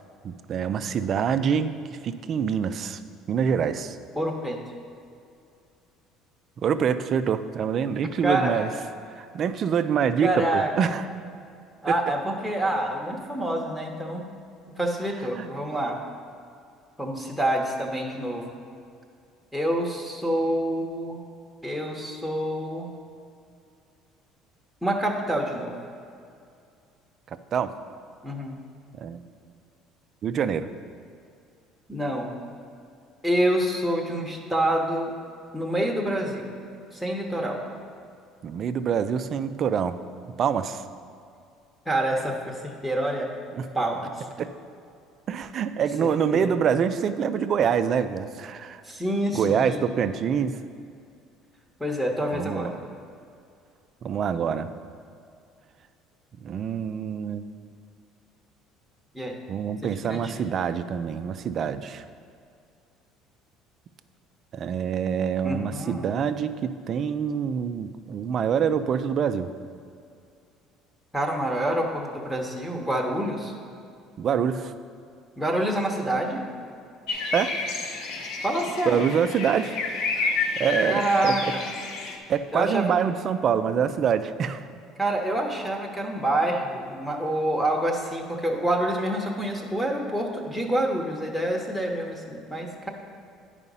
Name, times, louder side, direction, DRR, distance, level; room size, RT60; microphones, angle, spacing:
voice 1, 0.2-3.0 3.3-4.0 6.6-8.7 9.1-11.1 11.9-12.0 15.3-15.5 27.5-27.7 29.0-29.2 30.2-30.7 38.4-40.0 40.4-40.8 43.5-43.6 44.4-44.5 45.3-48.8 49.3-50.6 52.3-52.7 54.0-54.7 56.4-57.4 59.5-62.0 64.5-69.5 74.2-74.7 77.3-77.5 78.9-79.8 80.2-81.4 82.3-84.7, right 7 dB, 45° right, 11 dB, 0.4 m, -25 dB
voice 2, 4.2-4.6 7.8-8.6 10.2-10.7 11.8-14.2 14.8-16.0 17.0-18.5 19.5-21.2 21.6-22.9 24.8-25.8 28.2-28.6 31.9-32.4 33.2-35.1 35.5-36.5 36.9-37.6 41.9-43.3 43.7-44.2 46.0-46.6 48.8-49.9 51.8-52.7 59.1-59.4 59.8-60.3 65.4-66.1 71.1-73.5 75.4-76.4 78.4-79.1 80.9-81.7 82.5-82.9 85.0-92.9, right 1 dB, ahead, 1 dB, 1.0 m, -27 dB
sound 1, 77.1-82.2, left 4 dB, 70° left, 1.0 m, -30 dB
9.7 x 5.0 x 5.4 m, 2.4 s
cardioid pair, 115°, 0 cm